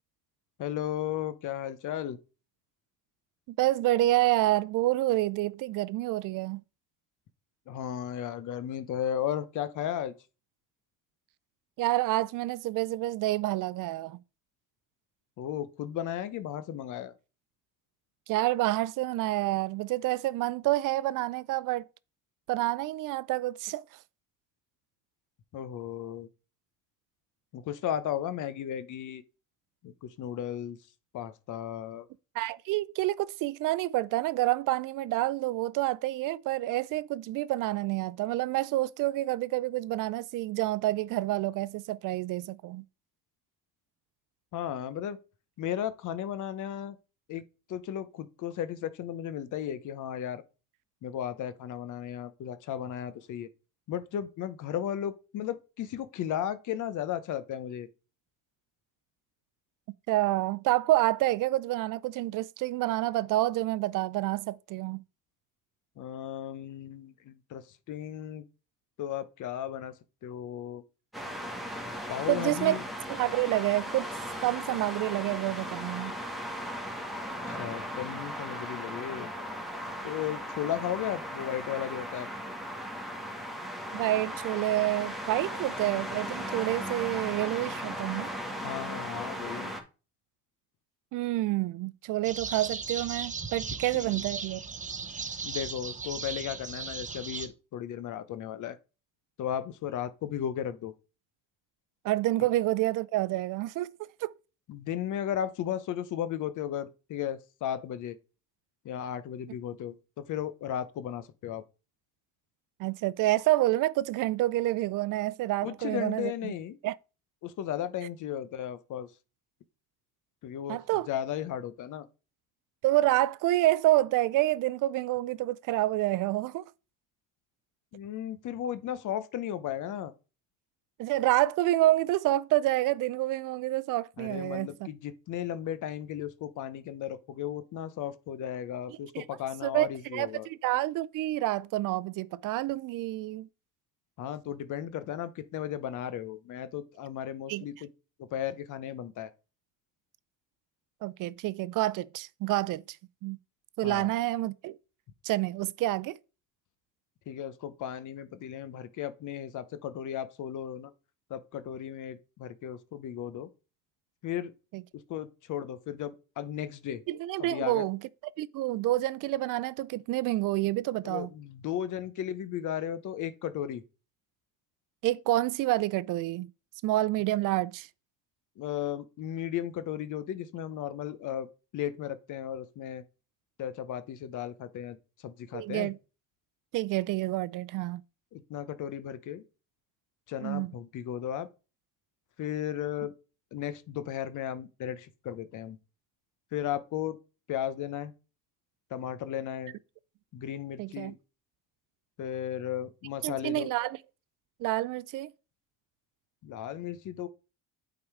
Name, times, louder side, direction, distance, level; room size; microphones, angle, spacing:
voice 1, 0.6-2.2 7.7-10.1 15.4-17.1 25.5-26.3 27.5-29.2 29.8-30.8 31.1-32.1 44.5-45.2 45.6-47.0 47.3-47.4 47.7-50.4 51.0-53.5 53.9-57.9 66.0-68.4 69.0-69.9 70.2-70.8 72.1-72.8 77.5-79.3 80.0-82.3 88.6-89.8 93.9-94.2 95.4-98.8 99.4-100.9 104.7-108.2 108.8-111.6 115.6-116.8 117.4-119.1 120.4-120.8 121.1-122.1 127.9-130.1 134.2-140.5 144.2-147.9 148.2-149.3 153.8-154.1 157.3-160.9 161.3-163.5 164.2-164.5 164.9-167.0 167.4-167.9 171.0-173.8 178.6-181.5 181.7-183.0 183.6-185.9 188.3-189.4 190.3-191.5 192.4-193.1 193.5-195.8 196.5-197.2 197.5-198.1 198.9-199.7 200.3-201.2 202.2-203.7 206.4-207.3, left 10 dB, 60° left, 0.8 m, -35 dB
voice 2, 3.6-6.6 11.8-14.2 18.3-21.9 22.5-23.8 32.4-42.8 60.1-65.0 72.3-72.8 73.1-74.1 74.4-76.1 83.9-88.3 91.1-94.6 102.0-103.9 104.2-104.3 112.8-116.5 116.8-116.9 120.7-121.1 122.8-126.6 131.0-134.7 139.1-139.2 139.6-143.5 147.5-147.6 151.0-153.0 153.2-153.4 153.8-154.8 155.2-156.2 164.7-164.8 167.1-168.0 168.4-171.3 175.0-176.5 176.8-177.9 185.5-186.0 186.7-188.0 190.4-190.7 200.8-201.1 203.2-204.0 204.6-205.3, right 16 dB, 65° right, 0.5 m, -28 dB
sound 1, 71.1-89.8, equal, ahead, 1.9 m, -37 dB
sound 2, 92.2-97.5, right 5 dB, 20° right, 0.9 m, -37 dB
8.5 x 3.9 x 4.7 m
cardioid pair, 95°, 35 cm